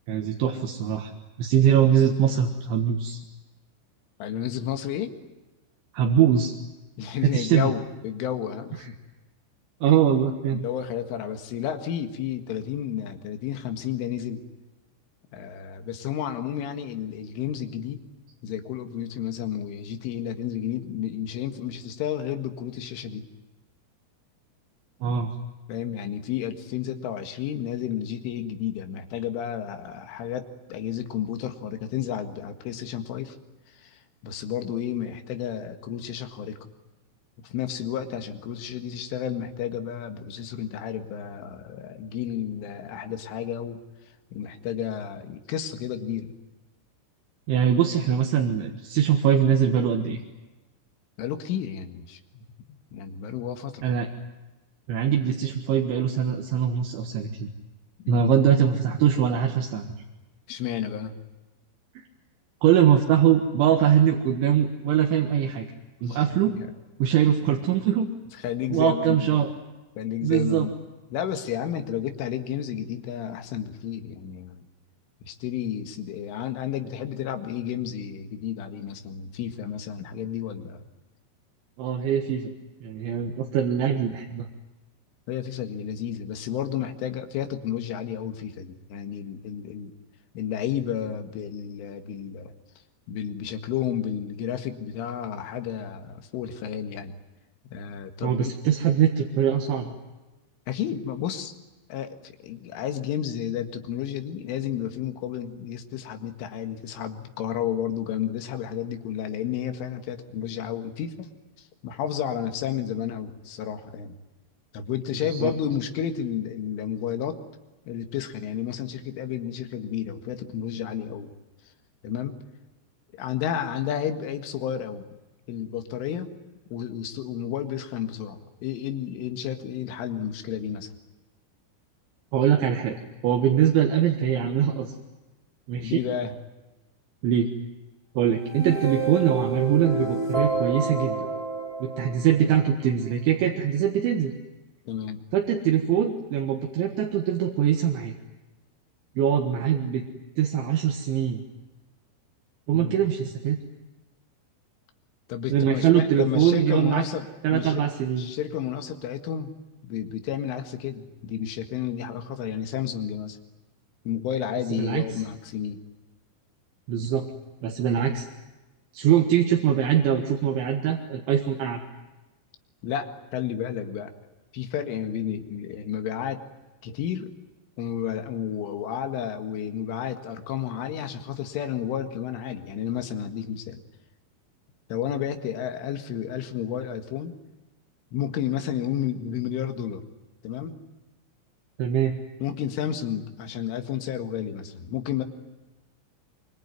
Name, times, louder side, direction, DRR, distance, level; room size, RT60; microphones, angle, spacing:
voice 1, 0.1-1.1 1.4-3.2 5.9-6.5 7.2-7.7 9.8-10.6 25.0-25.3 47.5-50.2 53.8-54.1 54.9-57.5 58.1-60.0 62.6-65.7 66.0-66.6 67.0-68.1 68.7-69.5 70.2-70.7 81.8-82.5 82.8-84.5 98.2-99.9 115.2-115.5 132.3-134.9 135.7-136.0 137.2-137.5 138.2-141.3 141.8-144.3 145.3-148.1 149.2-150.0 150.4-151.4 152.7-153.6 155.5-157.1 157.4-158.3 164.7-165.0 166.9-167.3 167.6-168.3 168.9-171.8 191.8-192.1, right 9 dB, 75° right, 2 dB, 3.9 m, -22 dB
voice 2, 4.2-5.1 7.0-9.0 10.5-14.4 15.3-18.0 18.4-23.3 25.7-33.4 33.7-36.7 37.4-43.8 44.3-46.4 51.2-52.4 52.9-54.1 58.1-58.3 60.5-61.2 66.0-66.7 68.4-69.5 70.0-70.7 71.1-74.6 75.2-80.8 85.3-89.9 90.4-92.5 93.1-97.2 97.7-98.6 100.7-101.5 101.9-111.3 111.6-114.2 114.7-117.4 117.9-121.3 122.0-122.4 123.1-125.1 125.5-126.3 126.7-130.9 135.8-136.3 144.9-145.2 152.7-153.0 155.3-157.8 158.2-159.5 159.8-163.4 164.1-165.8 172.8-174.1 174.5-176.4 176.8-177.3 177.8-183.8 184.9-187.4 188.1-190.0 190.4-190.8 192.4-195.2, left 9 dB, 85° left, 7 dB, 4.3 m, -31 dB
sound 1, 138.4-142.7, right 4 dB, 20° right, 3.2 m, -29 dB
25.0 x 25.0 x 9.5 m, 1.1 s
omnidirectional pair, 5.5 m